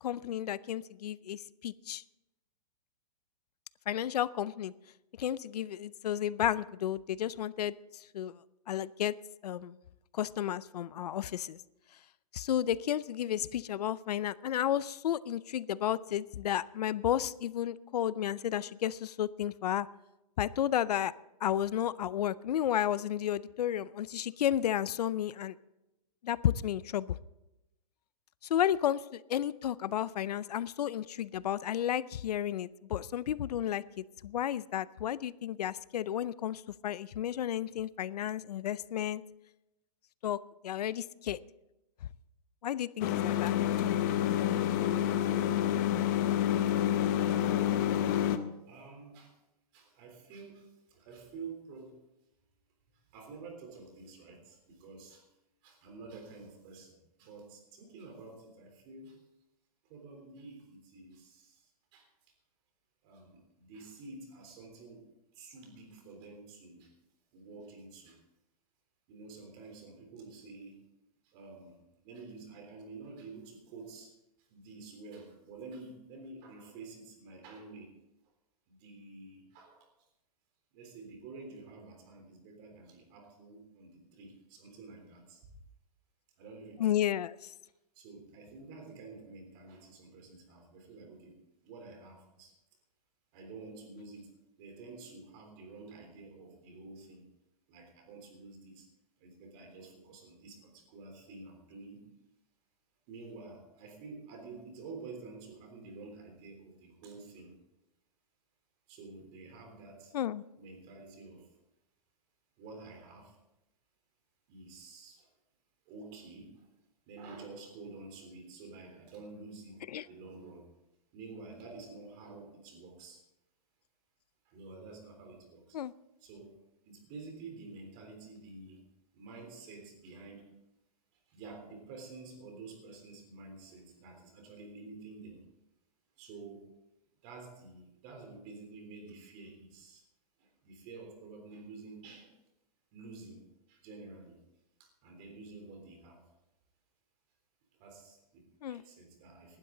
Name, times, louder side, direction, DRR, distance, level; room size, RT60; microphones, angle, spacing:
voice 1, 0.0-2.0 3.9-4.7 5.2-8.4 8.7-9.2 9.4-9.8 10.1-11.6 12.3-19.9 20.4-21.1 21.4-25.5 26.2-27.2 28.4-39.2 40.2-41.4 42.6-43.5 86.8-87.5 110.1-110.4 119.9-120.0 125.7-125.9 148.6-148.8, left 11 dB, 85° left, 19 dB, 0.5 m, -32 dB
sound 1, 43.0-48.4, left 11 dB, 30° left, 0.7 m, -28 dB
voice 2, 47.7-48.3 48.7-49.4 49.7-52.0 52.9-55.3 55.6-59.2 59.9-62.1 63.0-65.1 65.3-66.9 67.3-68.2 69.1-70.8 71.2-74.1 74.4-77.9 78.7-79.9 80.7-85.4 86.4-86.8 87.9-92.5 93.3-94.3 94.6-97.3 97.7-98.9 99.2-102.0 103.1-107.6 108.9-110.1 110.6-111.5 112.6-113.4 114.5-115.3 115.8-116.7 117.1-120.7 121.1-123.2 124.4-125.8 126.2-126.6 126.8-128.9 129.1-130.5 131.3-135.4 136.2-136.7 137.2-140.0 140.4-142.4 142.9-144.4 144.8-146.2 147.8-149.6, right 3 dB, 30° right, 3 dB, 3.5 m, -49 dB
18.5 x 12.0 x 3.8 m, 0.92 s
hypercardioid pair, 170°, 20 cm